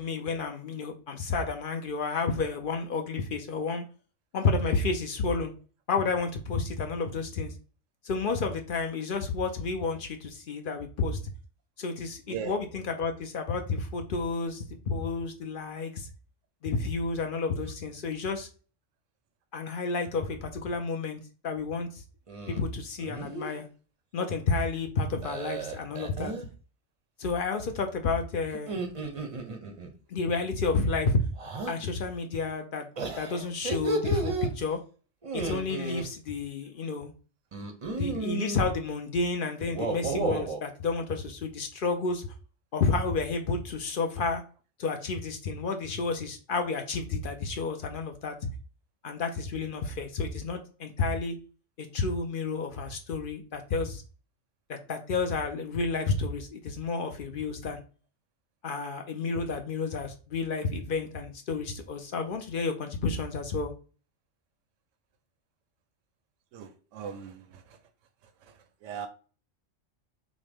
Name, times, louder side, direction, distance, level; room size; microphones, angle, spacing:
voice 1, 0.0-3.8 4.3-5.5 5.9-7.5 8.0-11.2 11.8-16.1 16.6-18.5 19.5-22.0 22.5-23.7 24.1-26.3 27.2-28.8 30.1-31.2 31.7-34.8 35.3-37.1 37.9-42.3 42.7-44.4 44.8-48.5 49.0-51.3 51.8-54.0 54.7-57.8 58.6-63.7, left 4 dB, 55° left, 0.6 m, -31 dB
sound 1, 22.3-22.6 23.0-23.5 25.2-26.5 28.5-29.9 31.4-31.8 33.0-34.5 35.2-36.0 37.5-38.6 39.6-40.6, right 3 dB, 40° right, 0.5 m, -33 dB
voice 2, 66.5-67.8 68.2-69.1, right 8 dB, 85° right, 0.9 m, -40 dB
6.1 x 2.1 x 3.4 m
omnidirectional pair, 1.3 m